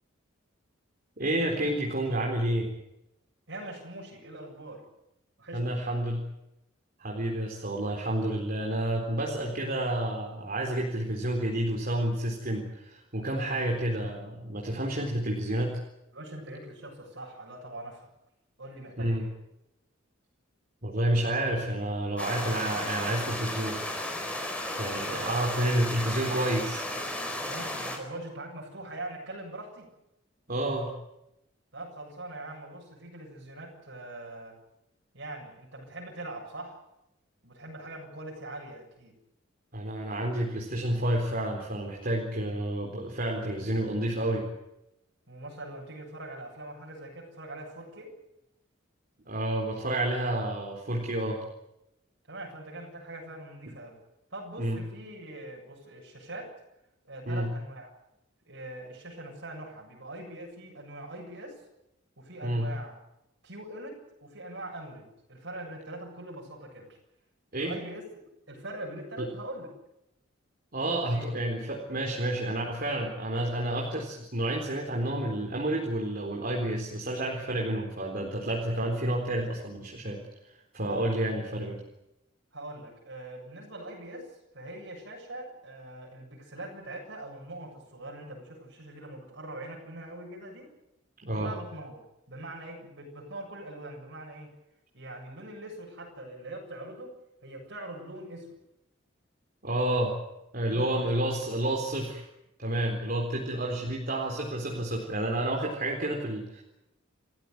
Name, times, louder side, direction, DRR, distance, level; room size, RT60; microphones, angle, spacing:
voice 1, 1.2-2.7 5.5-6.2 7.0-15.8 19.0-19.2 20.8-23.8 24.8-26.8 30.5-30.9 39.7-44.5 49.3-51.4 54.6-54.8 57.3-57.5 62.4-62.7 67.5-67.7 69.2-69.3 70.7-80.2 80.5-81.8 91.2-91.5 99.6-100.1 100.5-102.3 102.6-106.6, right 1 dB, 45° right, -1 dB, 4.1 m, -30 dB
voice 2, 3.5-4.8 5.4-5.7 16.1-18.1 18.6-19.3 25.1-25.9 27.4-29.9 31.7-34.6 35.1-36.8 37.4-39.2 45.3-48.1 52.3-54.0 54.3-56.5 57.0-57.9 58.4-61.6 62.2-62.9 63.4-67.0 67.5-68.0 68.5-69.7 71.1-71.3 80.8-81.1 82.5-90.8 91.3-92.0 92.3-94.5 94.9-97.2 97.4-98.6 100.7-101.1 106.0-106.1, right 1 dB, 70° right, -2 dB, 7.5 m, -42 dB
sound 1, 22.2-28.0, left 1 dB, 5° left, 4.5 m, -34 dB
29.0 x 15.5 x 9.5 m, 0.88 s
head